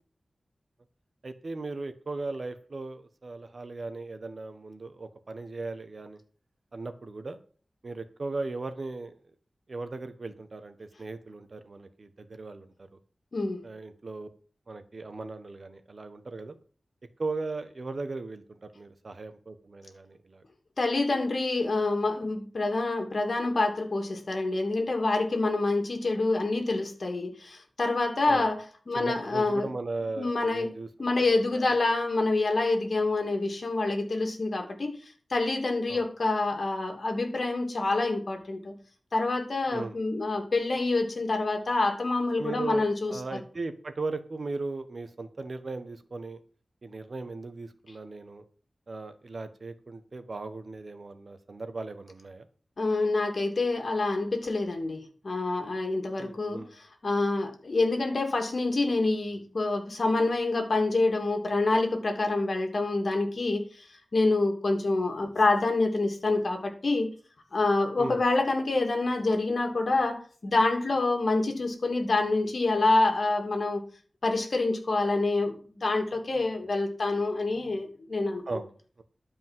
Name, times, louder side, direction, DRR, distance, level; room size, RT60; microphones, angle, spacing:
voice 1, 1.2-6.2 6.7-7.4 7.8-9.1 9.7-12.9 13.6-14.3 14.7-16.6 17.2-20.4 28.3-28.5 28.9-31.6 35.9-36.0 39.7-40.0 42.4-46.4 46.8-48.4 48.9-52.5 56.2-56.7 68.0-68.2 78.5-78.7 79.0-79.1, right 3 dB, 50° right, 9 dB, 1.3 m, -37 dB
voice 2, 13.3-13.6 20.8-28.6 28.9-29.7 30.2-30.7 31.0-38.7 39.1-43.2 52.8-67.1 67.5-73.8 74.2-78.4, left 2 dB, 55° left, 4 dB, 2.7 m, -27 dB
12.0 x 5.3 x 7.6 m, 0.42 s
wide cardioid pair, 105°, 0 cm